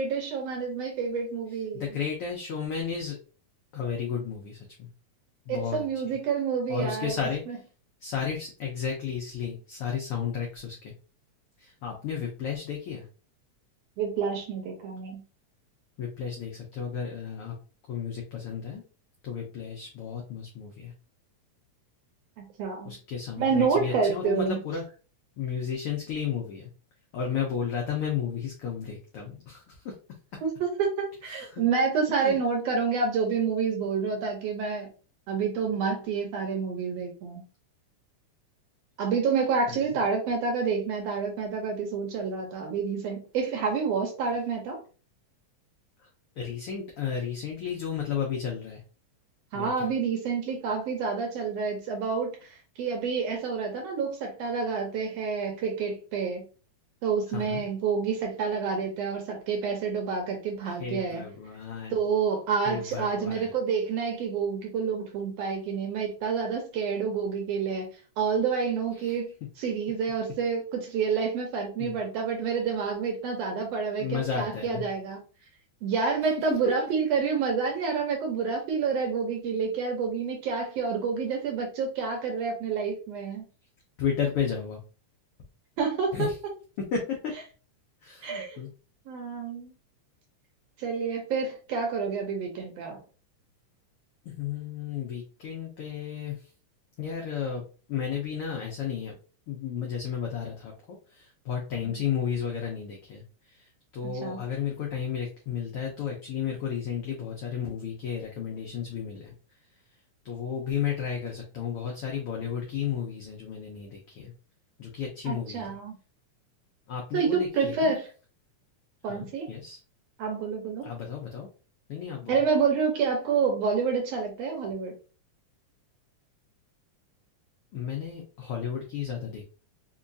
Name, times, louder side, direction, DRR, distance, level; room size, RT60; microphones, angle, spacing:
voice 1, 0.0-1.8 5.5-7.2 7.5-7.6 14.0-15.2 22.4-22.9 23.4-24.6 30.4-34.9 35.3-37.4 39.0-44.8 49.5-56.4 57.0-61.2 61.9-67.9 68.2-69.3 69.6-75.2 75.8-83.4 85.8-86.3 88.2-88.6 89.1-89.7 90.8-93.0 101.8-102.0 104.0-104.4 115.3-116.0 117.1-118.1 119.0-119.5 120.2-120.9 122.3-124.9, right 5 dB, 70° right, 3 dB, 1.6 m, -28 dB
voice 2, 1.7-3.2 3.7-4.9 5.5-6.2 6.7-7.4 8.0-10.9 11.6-13.1 16.0-17.5 17.9-18.8 19.2-20.9 22.8-24.8 25.4-26.7 27.1-29.9 31.3-31.6 32.1-32.4 39.7-40.0 46.0-46.1 46.4-48.8 49.5-49.9 57.3-57.7 60.6-62.0 62.6-63.5 68.9-69.2 71.8-72.0 74.0-74.8 84.0-84.8 86.1-86.4 86.8-87.3 88.0-88.7 94.2-96.5 97.0-99.2 99.5-109.3 110.2-114.3 114.8-115.8 116.9-118.0 119.0-119.8 120.8-121.5 121.9-122.4 127.7-129.4, left 7 dB, 85° left, 0 dB, 1.2 m, -33 dB
4.8 x 2.3 x 2.6 m, 0.35 s
omnidirectional pair, 3.5 m